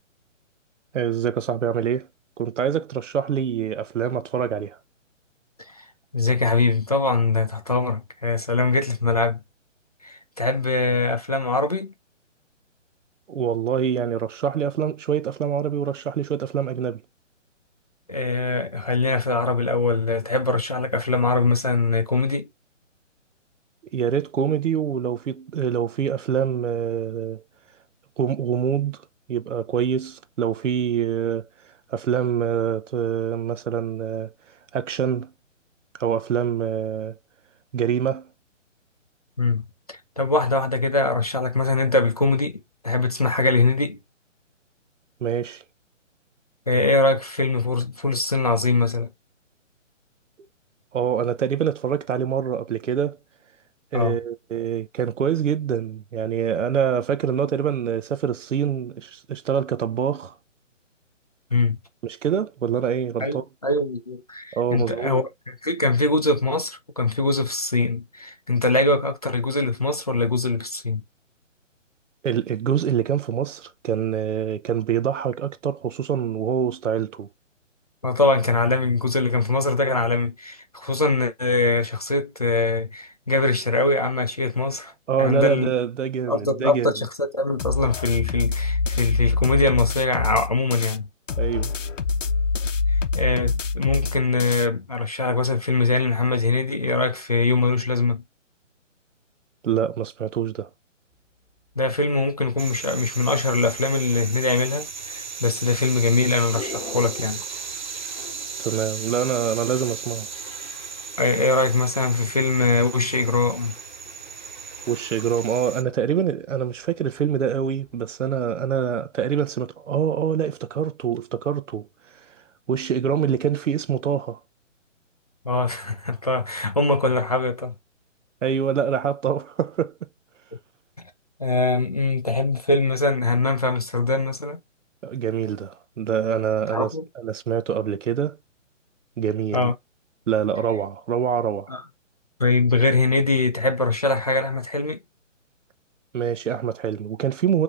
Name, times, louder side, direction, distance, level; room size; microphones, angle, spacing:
voice 1, 0.9-2.1 2.4-4.8 13.3-17.0 23.9-27.4 28.2-29.0 29.3-31.5 31.9-34.3 34.7-35.3 36.0-37.2 37.7-38.3 45.2-45.6 50.9-53.2 53.9-60.3 62.0-63.4 64.6-65.2 72.2-77.3 85.1-86.9 91.4-91.7 99.6-100.7 108.6-110.3 114.9-121.9 122.7-124.4 128.4-129.9 135.0-138.4 139.2-139.7 140.3-141.7 146.1-147.6, right 8 dB, 70° right, 0.7 m, -25 dB
voice 2, 6.1-9.4 10.0-11.9 18.1-22.5 39.4-42.5 42.8-44.0 46.7-49.1 53.9-54.2 61.5-61.8 63.2-71.0 78.0-84.9 85.2-85.7 86.3-91.1 92.9-98.2 101.8-107.4 111.2-113.8 125.4-127.7 131.4-134.6 136.7-137.1 139.5-139.7 141.7-141.8 142.4-145.0, left 3 dB, 30° left, 0.4 m, -22 dB
sound 1, 87.6-91.0 91.3-94.7, left 4 dB, 70° left, 0.8 m, -25 dB
Toilet flush, 101.1-101.2 101.7-102.0 102.3-102.8 103.3-103.4 103.7-104.5 104.9-105.0 105.6-105.7 106.1-118.0, left 3 dB, 5° left, 2.6 m, -45 dB
sound 2, 102.6-115.8, right 5 dB, 40° right, 0.4 m, -36 dB
5.0 x 2.9 x 2.4 m
hypercardioid pair, 160°, 38 cm